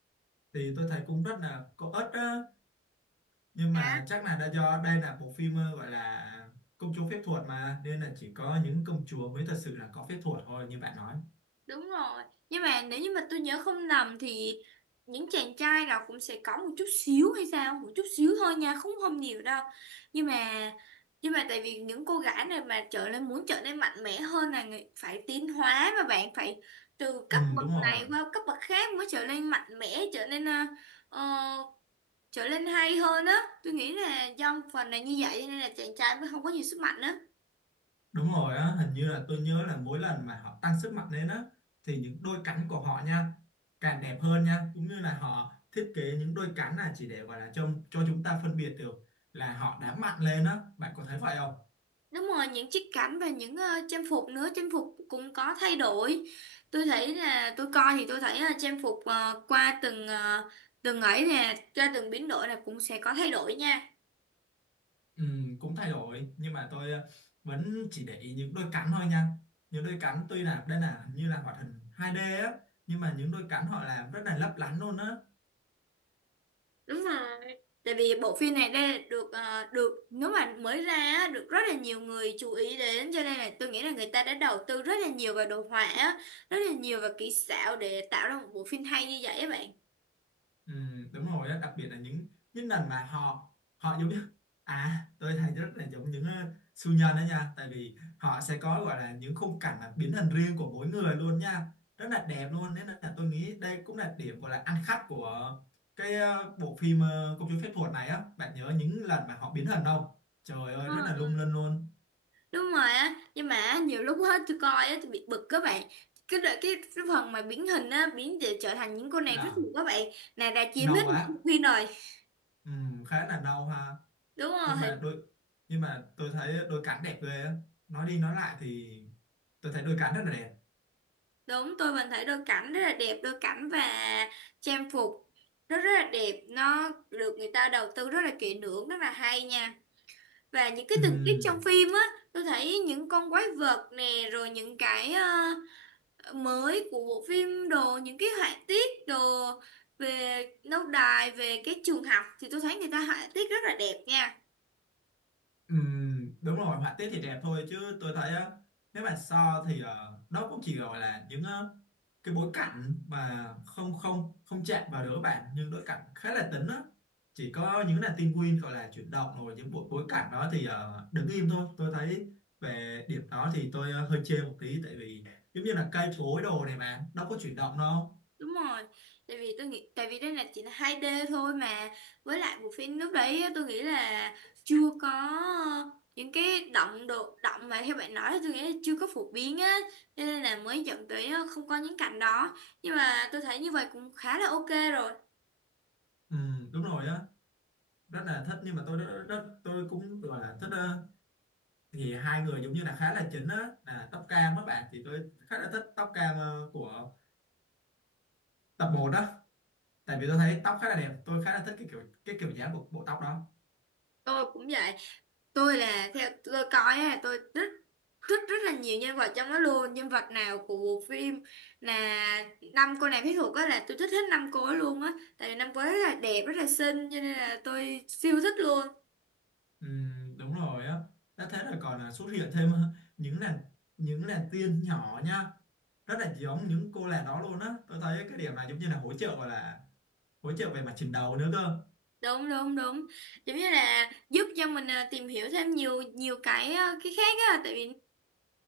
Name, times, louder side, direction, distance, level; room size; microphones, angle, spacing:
voice 1, 0.5-2.5 3.5-11.3 27.3-28.1 38.1-41.5 41.8-43.4 43.8-49.0 49.3-51.6 65.2-69.4 69.7-75.2 90.7-92.3 92.5-93.5 93.8-94.3 94.7-101.7 102.0-105.6 106.0-110.1 110.4-111.9 119.3-119.6 120.8-121.3 122.6-124.0 124.7-125.2 125.7-127.6 127.9-129.1 129.6-130.5 140.9-141.5 155.7-158.6 158.9-161.8 162.2-166.9 167.4-172.3 172.6-178.1 196.3-197.3 198.1-201.1 201.9-207.1 208.8-209.4 210.1-213.5 229.8-231.1 231.4-233.7 234.0-235.6 236.1-239.8 240.4-241.8, left 1 dB, 85° left, 0.9 m, -33 dB
voice 2, 11.7-14.6 15.1-20.9 21.2-31.7 32.3-37.2 52.1-63.9 76.9-77.6 77.9-89.7 110.9-111.3 112.5-116.0 116.3-121.2 121.4-122.2 124.4-125.0 131.5-135.2 135.7-139.8 140.5-145.9 146.2-149.7 150.0-154.4 178.4-178.9 179.3-195.2 214.3-215.2 215.6-217.8 218.2-229.0 242.2-247.9, right 6 dB, 65° right, 0.3 m, -30 dB
3.2 x 2.0 x 2.2 m
head